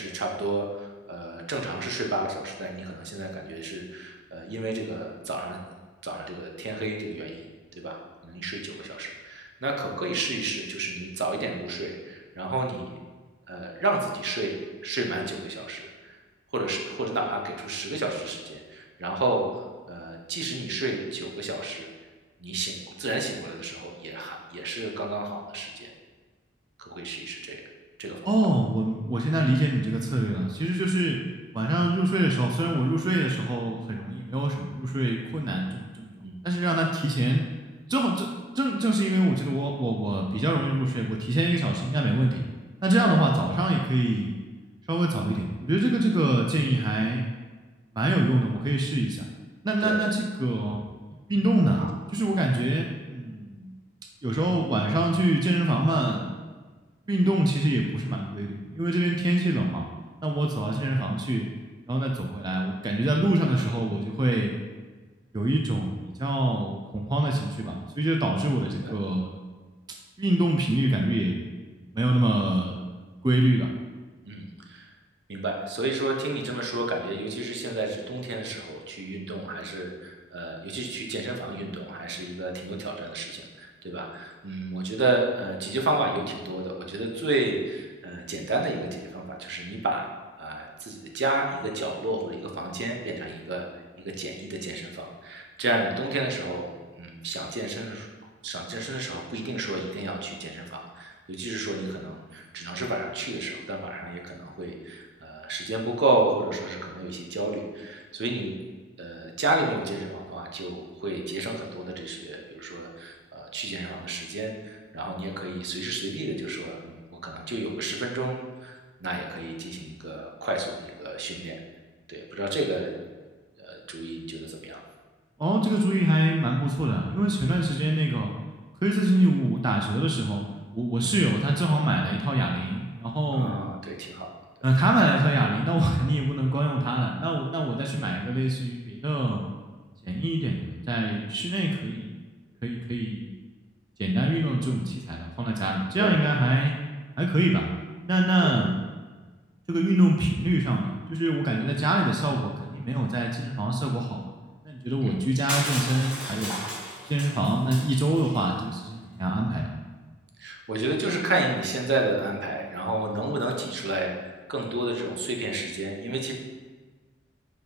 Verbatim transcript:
是差不多呃正常是睡八个小时，但你可能现在感觉是呃因为这个早上早上这个天黑这个原因，对吧？可能你睡九个小时，那可不可以试一试，就是你早一点入睡，然后你呃让自己睡睡满九个小时，或者是或者哪怕给出十个小时的时间，然后呃即使你睡九个小时，你醒自然醒过来的时候也还也是刚刚好的时间，可不可以试一试这个这个方法？哦，我我现在理解你这个策略了，其实就是晚上入睡的时候，虽然我入睡的时候很容易，没有什么入睡困难这种症状，但是让他提前，正正正正是因为我觉得我我我比较容易入睡，我提前一个小时应该没问题。那这样的话，早上也可以稍微早一点。我觉得这个这个建议还蛮有用的，我可以试一下。那那那这个运动呢，就是我感觉，嗯，有时候晚上去健身房嘛，运动其实也不是蛮规律，因为这边天气冷嘛。那我走到健身房去，然后再走回来，我感觉在路上的时候，我就会有一种比较恐慌的情绪吧，所以就导致我的这个运动频率感觉也没有那么规律了。嗯，明白。所以说听你这么说，感觉尤其是现在是冬天的时候去运动，还是呃，尤其是去健身房运动，还是一个挺有挑战的事情，对吧？嗯，我觉得呃解决方法有挺多的。我觉得最呃简单的一个解决方法就是你把呃自己的家一个角落或者一个房间变成一个一个简易的健身房，这样你冬天的时候，嗯，想健身的时候，想健身的时候不一定说一定要去健身房，尤其是说你可能只能是晚上去的时候，但晚上也可能会呃时间不够，或者说是可能有一些焦虑，所以你呃家里面有健身房的话，就会节省很多的这些，比如说呃去健身房的时间，然后你也可以随时随地的就说，我可能就有个十分钟，那也可以进行一个快速的一个训练，对，不知道这个呃主意你觉得怎么样？哦，这个主意还蛮不错的，因为前段时间那个黑色星期五打折的时候，我我室友他正好买了一套哑铃，然后嗯，对，挺好。呃，他买了一套哑铃，那我肯定也不能光用它了，那我那我再去买一个类似于别的简易一点的，在室内可以可以可以简单运动这种器材的放在家里，这样应该还还可以吧？那那这个运动频率上面，就是我感觉在家里的效果肯定没有在健身房效果好。那你觉得我居家健身还有健身房，那一周的话，这个事情怎样安排？我觉得就是看你现在的安排，然后能不能挤出来更多的这种碎片时间，因为其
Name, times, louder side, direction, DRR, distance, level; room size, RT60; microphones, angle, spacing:
voice 1, 0.0-5.6 6.0-7.5 7.8-12.9 13.5-14.5 14.8-16.2 16.5-21.9 22.4-25.9 26.8-27.6 28.0-28.3 36.2-36.4 43.0-43.2 49.8-50.0 51.8-51.9 68.7-68.9 74.3-74.9 75.3-93.7 94.0-96.7 97.0-98.1 98.4-108.6 109.0-121.5 122.1-123.0 123.6-124.8 131.0-131.1 133.3-134.3 146.0-146.1 148.4-148.5 155.0-155.2 160.4-166.3, right 2 dB, 75° right, 2 dB, 0.8 m, -31 dB
voice 2, 28.3-31.2 31.5-36.1 36.4-37.5 37.9-42.4 42.8-44.3 44.9-47.2 48.0-49.2 49.6-50.8 51.3-51.8 52.1-53.7 54.2-56.3 57.1-59.9 60.2-61.5 61.9-64.5 65.3-69.3 70.2-71.4 71.9-72.9 73.2-73.7 125.4-128.3 128.8-130.4 130.7-133.5 134.6-139.4 140.0-142.1 142.6-143.3 144.0-146.7 147.2-147.7 148.1-148.7 149.7-154.3 154.6-156.7 157.1-159.7, right 1 dB, 25° right, 1 dB, 0.4 m, -25 dB
Crushing, 155.5-158.4, equal, 5° right, 1.0 m, -34 dB
5.0 x 4.5 x 4.1 m, 1.3 s
head